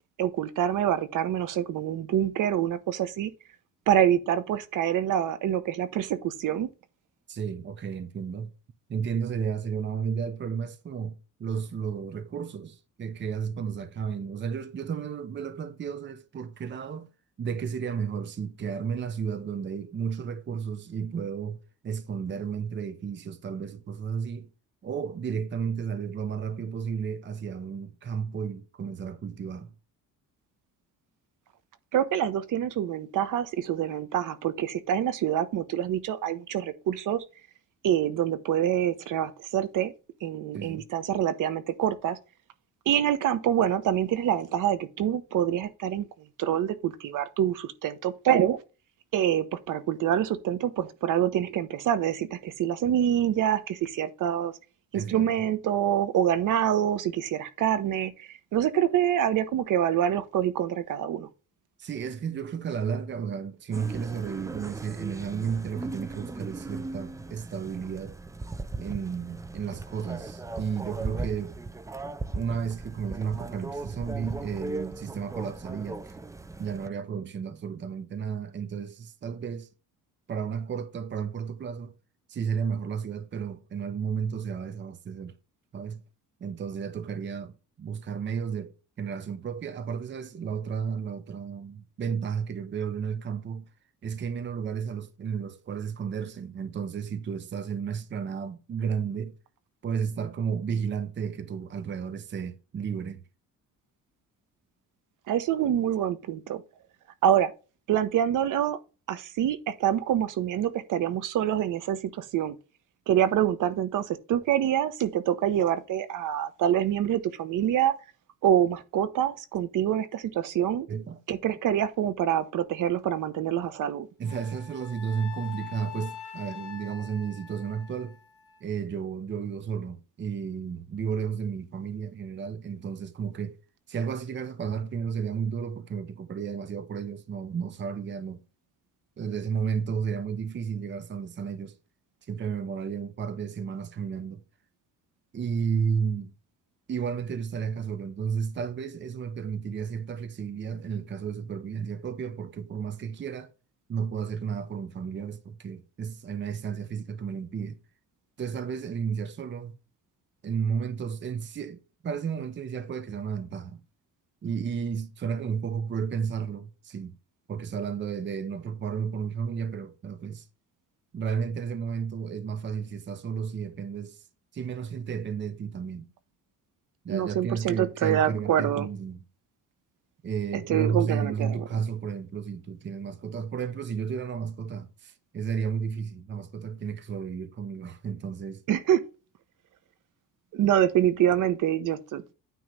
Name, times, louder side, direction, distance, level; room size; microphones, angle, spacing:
voice 1, 0.2-3.3 3.9-6.7 31.9-37.2 37.8-39.9 40.2-42.2 42.9-46.1 46.4-48.6 49.1-54.5 54.9-61.3 105.3-106.6 107.2-107.5 107.9-108.8 109.1-112.5 113.1-117.9 118.4-120.9 121.3-124.1 177.1-178.9 180.5-181.7 188.7-189.0 190.5-192.2, right 10 dB, 70° right, 1.0 m, -26 dB
voice 2, 7.3-8.5 8.9-17.1 17.4-24.5 24.8-29.7 40.5-40.9 54.9-55.3 61.8-68.2 68.8-71.6 72.3-76.2 76.6-79.7 80.3-81.9 82.3-85.3 85.7-86.0 86.4-93.6 94.0-99.3 99.8-103.2 120.9-121.2 121.5-121.6 124.2-128.2 128.6-133.6 133.9-138.4 139.2-141.8 142.2-144.4 145.3-146.3 146.9-153.5 153.9-157.8 158.4-159.8 160.4-163.8 164.4-167.2 167.5-170.5 171.1-174.3 174.5-176.1 177.0-179.2 180.2-188.6, right 6 dB, 35° right, 0.8 m, -33 dB
sound 1, 63.7-76.9, right 2 dB, 10° right, 0.4 m, -38 dB
Wind instrument woodwind instrument, 124.3-128.6, left 10 dB, 45° left, 2.3 m, -44 dB
9.3 x 3.2 x 5.4 m
cardioid pair, 140°, 33 cm